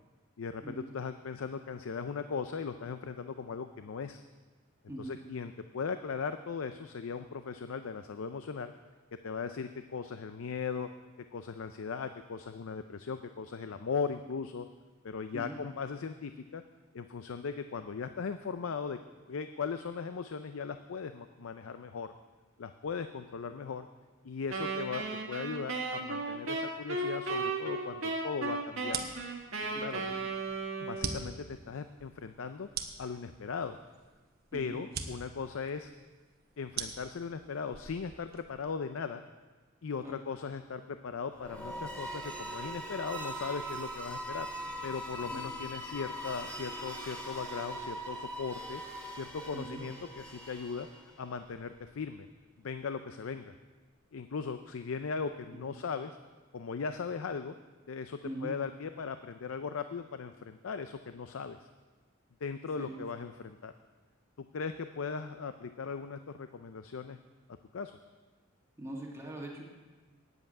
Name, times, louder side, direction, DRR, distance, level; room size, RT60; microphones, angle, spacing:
voice 1, 0.4-4.2 5.0-8.7 9.2-10.9 11.3-14.7 15.0-16.6 16.9-19.0 19.3-22.1 22.6-23.9 24.2-29.0 29.6-30.0 30.8-32.7 33.0-33.8 34.5-35.9 36.6-39.2 39.8-44.5 44.8-48.8 49.1-50.9 51.2-52.3 52.6-53.6 54.1-56.2 56.5-57.5 57.9-61.7 62.4-63.7 64.4-67.2 67.7-68.0, left 5 dB, 75° left, 9 dB, 0.5 m, -38 dB
Wind instrument woodwind instrument, 24.5-31.3, right 3 dB, 80° right, 1.8 m, -35 dB
sound 1, 28.8-38.7, right 6 dB, 50° right, 1.0 m, -43 dB
voice 2, 29.7-30.3 34.5-34.8 40.0-40.2 45.3-45.6 49.5-49.8 55.5-55.8 58.2-58.5 62.8-63.1 68.8-69.6, right 1 dB, 15° right, -2 dB, 1.6 m, -42 dB
sound 2, 41.4-51.3, right 1 dB, 5° left, 2.3 m, -41 dB
9.5 x 8.0 x 8.6 m, 1.3 s
head